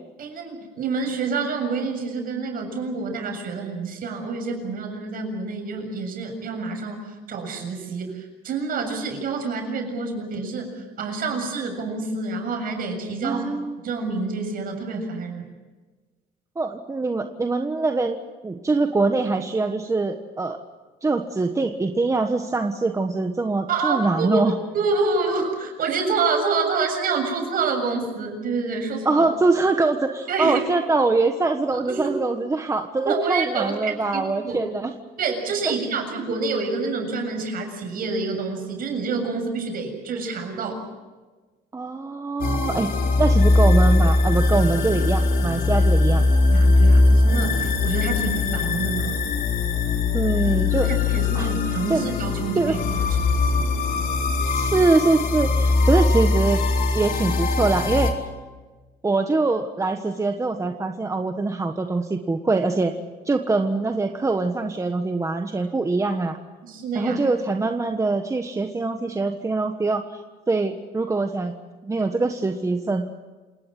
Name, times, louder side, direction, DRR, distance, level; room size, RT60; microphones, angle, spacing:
voice 1, 0.2-13.4 13.8-15.5 23.7-29.3 30.3-30.6 31.7-32.2 33.0-34.6 35.2-40.8 46.5-49.2 50.8-52.8 53.1-53.7 66.6-67.2, right 4 dB, 60° right, 4 dB, 7.2 m, -27 dB
voice 2, 13.2-13.7 16.6-18.2 18.4-20.6 21.0-24.6 29.0-34.9 35.6-35.7 41.7-42.9 43.2-46.2 50.1-50.9 51.3-51.5 51.9-52.0 52.6-52.7 54.5-56.6 56.9-58.3 59.0-63.0 63.3-66.4 66.9-70.2 70.5-71.5 71.8-73.1, right 3 dB, 20° right, 6 dB, 1.4 m, -23 dB
sound 1, 42.4-58.1, left 3 dB, 55° left, 4.2 m, -20 dB
28.0 x 19.0 x 7.7 m, 1.3 s
cardioid pair, 110°, 17 cm